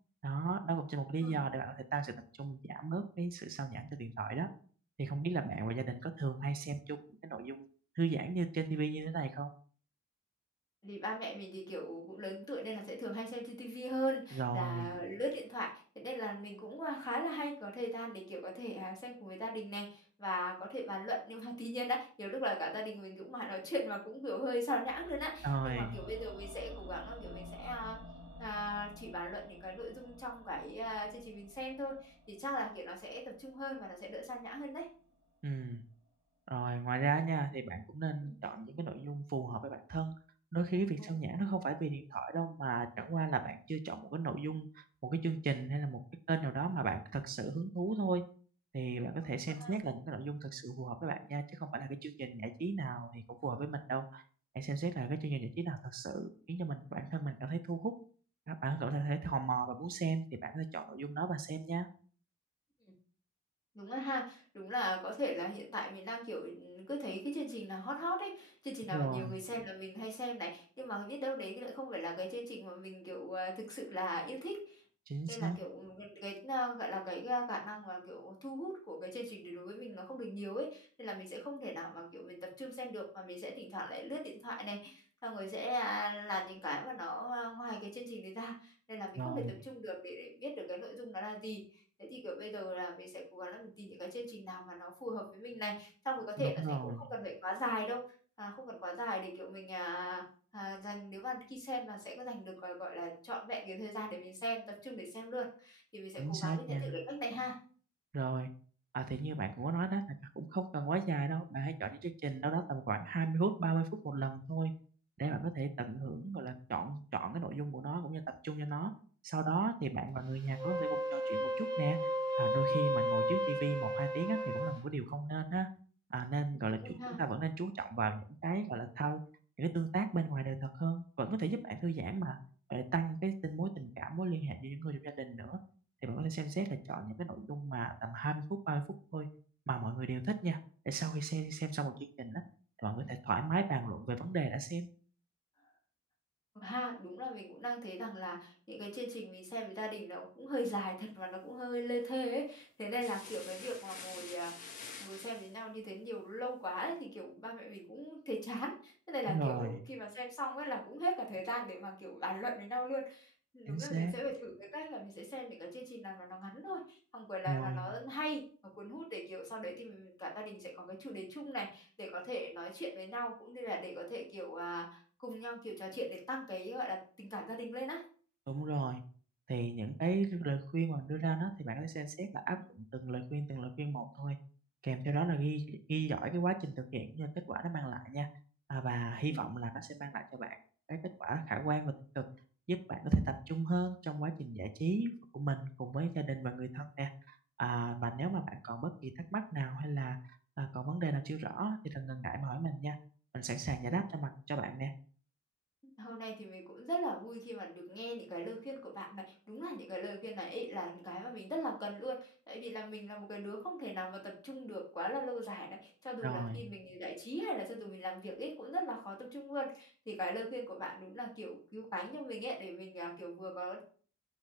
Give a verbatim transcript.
Đó, nó cũng cho một lý do để bạn có thể tăng sự tập trung, giảm bớt cái sự sao nhãng từ điện thoại đó. Thì không biết là bạn và gia đình có thường hay xem chung cái nội dung thư giãn như trên ti vi như thế này không? Thì ba mẹ mình thì, kiểu, cũng lớn tuổi nên là sẽ thường hay xem trên ti vi hơn Rồi. là lướt điện thoại. Thế nên là mình cũng, a, khá là hay có thời gian để, kiểu, có thể, à, xem cùng với gia đình này, và có thể bàn luận. Nhưng mà tuy nhiên á, nhiều lúc là cả gia đình mình cũng mải nói chuyện mà cũng, kiểu, hơi xao nhãng luôn á. Nhưng mà, Rồi. kiểu, bây giờ mình sẽ cố gắng là, kiểu, mình sẽ, a, à, chỉ bàn luận những cái nội dung trong cái, a, chương trình mình xem thôi, thì chắc là, kiểu, nó sẽ tập trung hơn và nó sẽ đỡ xao nhãng hơn đấy. Ừm. Rồi, ngoài ra á nha, thì bạn cũng nên Ừm. chọn những cái nội dung phù hợp với bản thân. Đôi khi việc sao nhãng nó không phải vì điện thoại đâu, mà chẳng qua là bạn chưa chọn một cái nội dung, một cái chương trình hay là một cái kênh nào đó mà bạn thực sự hứng thú thôi. Thì bạn có thể xem xét là những cái nội dung thực sự phù hợp với bạn nha, chứ không phải là cái chương trình giải trí nào thì cũng phù hợp với mình đâu. Hãy xem xét là cái chương trình giải trí nào thực sự khiến cho mình bản thân mình cảm thấy thu hút, các bạn có thể thấy tò mò và muốn xem thì bạn có thể chọn nội dung đó và xem nha. Ừm. Đúng rồi ha. Đúng là có thể là hiện tại mình đang, kiểu, ừm, cứ thấy cái chương trình nào hot hot ấy, chương trình nào mà nhiều Rồi. người xem là mình hay xem này, nhưng mà biết đâu đấy lại không phải là cái chương trình mà mình, kiểu, à, thực sự là yêu thích. Chính Nên là, xác. kiểu, ừm, mình cái, a, gọi là, cái, a, khả năng mà, kiểu, thu hút của cái chương trình đấy đối với mình nó không được nhiều ấy, nên là mình sẽ không thể nào mà, kiểu, mình tập trung xem được, mà mình sẽ thỉnh thoảng lại lướt điện thoại này, xong rồi sẽ, a, làm những cái mà nó, a, ngoài cái chương trình đấy ra, nên là mình không thể tập Rồi. trung được để để biết được cái nội dung nó là gì. Thế thì, kiểu, bây giờ là mình sẽ cố gắng là mình tìm những cái chương trình nào mà nó phù hợp với mình này, xong rồi có thể Đúng nó sẽ cũng rồi. không cần phải quá dài đâu, à, không cần quá dài để, kiểu, mình, à, à, dành nếu mà khi xem mà sẽ có dành được, gọi gọi là, trọn vẹn cái thời gian để mình xem, tập trung để xem luôn, thì mình sẽ Chính cố gắng xác thực hiện nha. thử cái cách này ha. Rồi, à, thì như bạn cũng có nói đó, là cũng không cần quá dài đâu, bạn hãy chọn những chương trình đâu đó tầm khoảng hai mươi phút, ba mươi phút một lần thôi, để bạn có thể tận hưởng, gọi là, trọn trọn cái nội dung của nó cũng như tập trung cho nó. Sau đó thì bạn và người nhà có thể cùng trò chuyện một chút nè, à, đôi khi mà ngồi trước ti vi một hai tiếng á thì cũng là một cái điều không nên á, à, nên, gọi là, Đúng rồi chúng chúng ha. ta vẫn nên chú trọng vào những cái, gọi là, thao những cái tương tác bên ngoài đời thật hơn, vẫn có thể giúp bạn thư giãn mà, để tăng cái tình mối tình cảm, mối liên hệ giữa những người trong gia đình nữa. Thì bạn có thể xem xét là chọn những cái nội dung mà tầm hai mươi phút, ba mươi phút thôi mà mọi người đều thích nha, để sau khi xem xem xong một chương trình á, thì mọi người có thể thoải mái bàn luận về vấn đề đã xem. Ờ ha, đúng là mình cũng đang thấy rằng là những cái chương trình mình xem với gia đình nó cũng hơi dài thật và nó cũng hơi lê thê ấy. Thế nên là, kiểu, cái việc mà ngồi, à, ngồi xem với nhau như thế nhiều lâu quá ấy thì, kiểu, ba mẹ mình cũng thấy chán. Thế nên là, Đúng kiểu, rồi. khi mà xem xong ấy là cũng hết cả thời gian để mà, kiểu, bàn luận với nhau luôn. Ừm, Chính đúng là mình xác. sẽ phải thử cái cách là mình sẽ xem những cái chương trình nào mà nó ngắn thôi, xong rồi là là Rồi. nó hay, nó cuốn hút để, kiểu, sau đấy thì mình cả gia đình sẽ có cái chủ đề chung này, để có thể nói chuyện với nhau, cũng như là để có thể, kiểu, à, cùng nhau, kiểu, trò chuyện để tăng cái, gọi là, tình cảm gia đình lên á. Đúng rồi. Thì những cái lời khuyên mà mình đưa ra đó thì bạn có thể xem xét là áp dụng từng lời khuyên, từng lời khuyên một thôi, kèm theo đó là ghi ghi dõi cái quá trình thực hiện cũng như là kết quả nó mang lại nha. À, và hy Ừm. vọng là nó sẽ mang lại cho bạn cái kết quả khả quan và tích cực, giúp bạn có thể tập trung hơn trong quá trình giải trí của mình cùng với gia đình và người thân nè. À, và nếu mà bạn còn bất kỳ thắc mắc nào hay là, à, còn vấn đề nào chưa rõ thì đừng ngần ngại mà hỏi mình nha, mình sẵn sàng giải đáp cho mặt cho bạn nè. Hôm nay thì mình cũng rất là vui khi mà được nghe những cái lời khuyên của bạn này. Đúng là những cái lời khuyên này ấy là những cái mà mình rất là cần luôn. Tại vì là mình là một cái đứa không thể nào mà tập trung được quá là lâu dài này, cho dù là Rồi. khi mình giải trí hay là cho dù mình làm việc ấy cũng rất là khó tập trung luôn. Thì cái lời khuyên của bạn đúng là, kiểu, cứu cánh cho mình ấy, để mình, à, kiểu, vừa có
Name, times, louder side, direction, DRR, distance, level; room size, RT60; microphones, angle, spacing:
voice 1, 0.2-4.5 5.0-7.7 8.0-9.5 14.3-14.9 25.4-26.0 35.4-35.8 36.5-40.1 40.5-46.0 46.3-48.2 48.7-54.2 54.5-57.9 58.5-61.9 68.9-69.4 75.1-75.6 89.2-89.5 96.4-97.1 106.2-106.9 108.1-108.5 108.9-110.0 110.4-114.7 115.2-118.9 119.2-122.0 122.4-125.7 126.1-129.2 129.6-132.4 132.7-135.6 136.0-138.8 139.1-139.3 139.7-140.6 140.9-142.4 142.8-144.9 159.3-159.8 163.7-164.1 167.5-167.9 178.5-179.0 179.5-184.4 184.8-188.3 188.7-190.6 190.9-192.2 192.7-200.2 200.6-203.0 203.3-204.9 216.2-216.6, right 4 dB, 45° right, 12 dB, 0.6 m, -36 dB
voice 2, 10.8-15.7 16.0-28.0 28.4-34.9 38.3-38.4 41.0-41.1 49.3-49.8 63.8-74.8 75.3-98.0 98.4-100.2 100.5-107.6 126.7-127.2 143.0-143.1 146.6-168.4 168.7-178.0 189.3-189.5 206.0-223.8, equal, 20° left, -1 dB, 1.7 m, -40 dB
sound 1, 24.8-34.9 35.2-35.3, equal, 65° right, 1.8 m, -52 dB
Wind instrument woodwind instrument, 120.5-124.8, right 1 dB, 20° right, 1.3 m, -34 dB
sound 2, 153.0-155.5, left 5 dB, 40° left, 1.1 m, -48 dB
6.2 x 3.9 x 5.0 m, 0.41 s
head